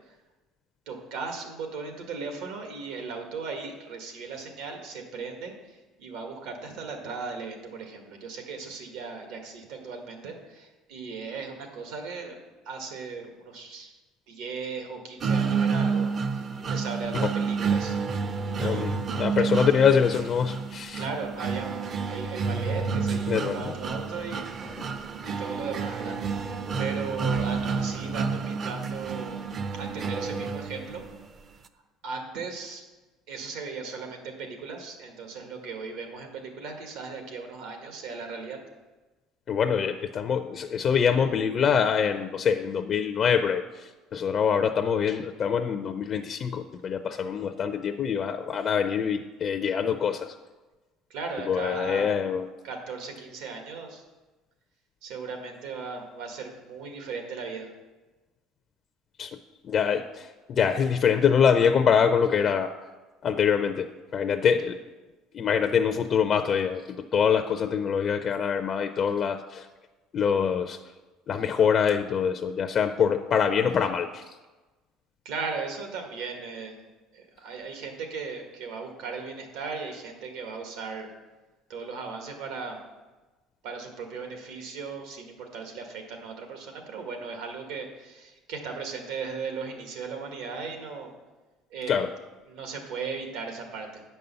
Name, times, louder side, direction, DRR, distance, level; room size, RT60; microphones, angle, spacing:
voice 1, 0.9-13.9 14.3-16.4 16.7-18.0 18.4-18.9 19.1-20.0 21.0-25.0 25.2-26.2 26.8-29.4 29.7-31.0 32.0-32.8 33.3-38.6 51.1-52.1 52.6-54.0 55.0-57.7 75.3-76.8 77.1-81.1 81.7-82.8 83.6-91.1 91.7-92.0 92.5-94.0, right 4 dB, 80° right, 3 dB, 1.8 m, -37 dB
sound 1, 15.2-31.2, right 5 dB, 35° right, 0.5 m, -29 dB
voice 2, 18.6-21.0 23.3-23.7 39.5-50.3 51.5-52.5 59.2-59.4 59.6-62.7 63.2-64.8 65.3-69.7 70.1-70.8 71.3-74.4 91.9-92.1, left 7 dB, 35° left, 7 dB, 0.4 m, -25 dB
9.2 x 5.4 x 6.8 m, 1.2 s
cardioid pair, 150°, 0 cm